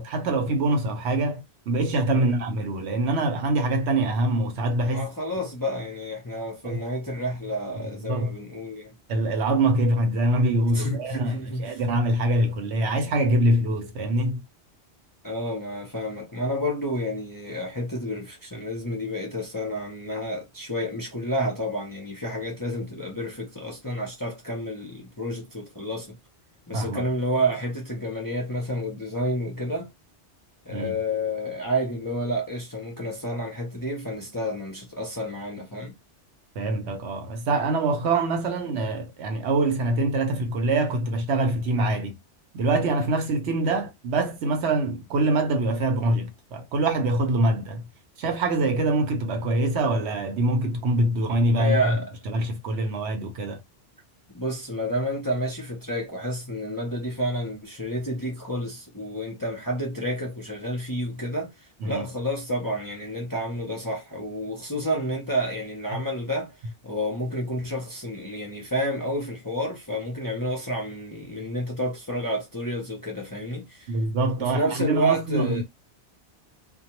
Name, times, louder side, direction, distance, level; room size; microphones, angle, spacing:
voice 1, 0.0-5.1 6.6-6.8 7.8-8.4 9.1-14.4 26.7-27.0 30.7-30.9 36.6-42.2 42.5-47.8 48.2-52.0 52.3-53.6 61.8-62.1 65.9-66.0 73.9-75.6, right 2 dB, 75° right, 0.9 m, -24 dB
voice 2, 4.9-8.9 10.7-11.8 15.2-26.2 26.7-29.9 30.6-35.9 51.6-52.1 54.3-74.0 74.4-75.6, equal, 25° left, 0.5 m, -30 dB
2.2 x 2.1 x 2.9 m
omnidirectional pair, 1.2 m